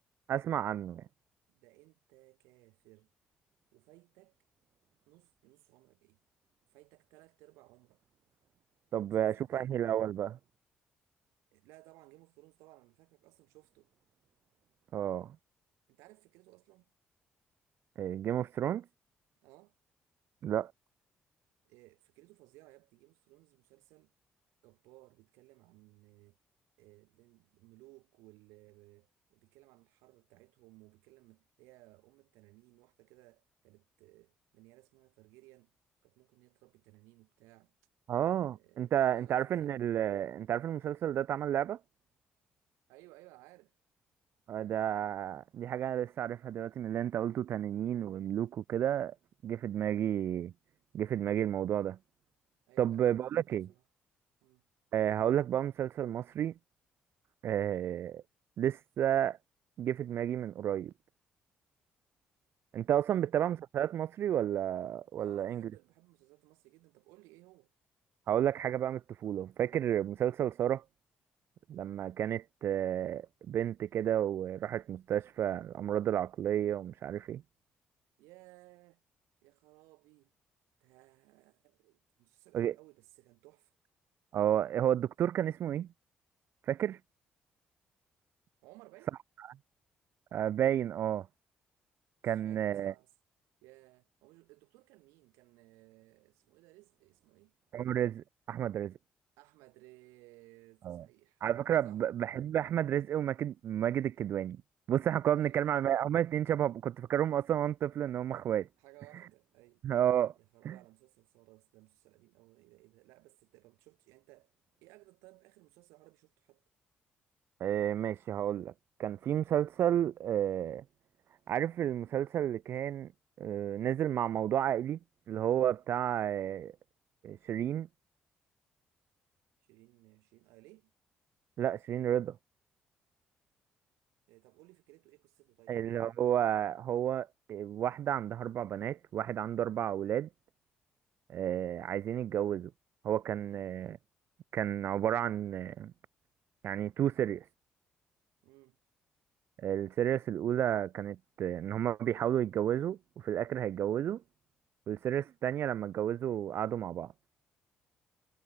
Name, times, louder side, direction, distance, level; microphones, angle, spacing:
voice 1, 0.3-1.0 8.9-10.4 14.9-15.3 18.0-18.8 20.4-20.7 38.1-41.8 44.5-49.1 49.4-50.5 50.9-52.0 52.8-53.7 54.9-56.5 57.4-58.2 58.6-59.4 59.8-60.9 62.7-65.7 68.3-70.8 71.7-77.4 82.5-82.7 84.3-85.9 86.6-87.0 90.3-91.3 92.2-92.9 97.7-98.9 100.9-101.0 101.4-104.6 104.9-108.7 109.8-110.3 110.6-110.8 117.6-118.7 119.0-120.8 121.5-123.1 123.4-125.0 125.3-126.7 127.2-127.9 131.6-132.4 135.7-140.3 141.3-142.7 143.0-144.0 144.5-145.9 146.6-147.5 149.6-154.2 154.9-157.1, right 10 dB, 55° right, 0.3 m, -31 dB
voice 2, 1.5-3.1 3.7-4.3 5.0-6.2 6.7-8.0 8.9-9.7 11.5-13.9 15.9-16.9 19.4-19.7 21.6-24.1 24.6-26.4 26.8-35.7 36.0-37.7 38.4-39.8 42.9-43.8 52.7-53.8 54.4-54.6 63.1-63.5 65.2-67.7 78.2-79.0 79.4-80.3 80.8-83.7 88.6-89.2 92.2-93.1 93.6-97.5 99.4-102.0 105.3-105.8 108.8-109.8 110.4-114.5 114.8-116.6 129.7-130.9 134.3-135.8 143.4-143.6 148.4-148.8, right 22 dB, 75° right, 6.4 m, -60 dB
hypercardioid pair, 45°, 5 cm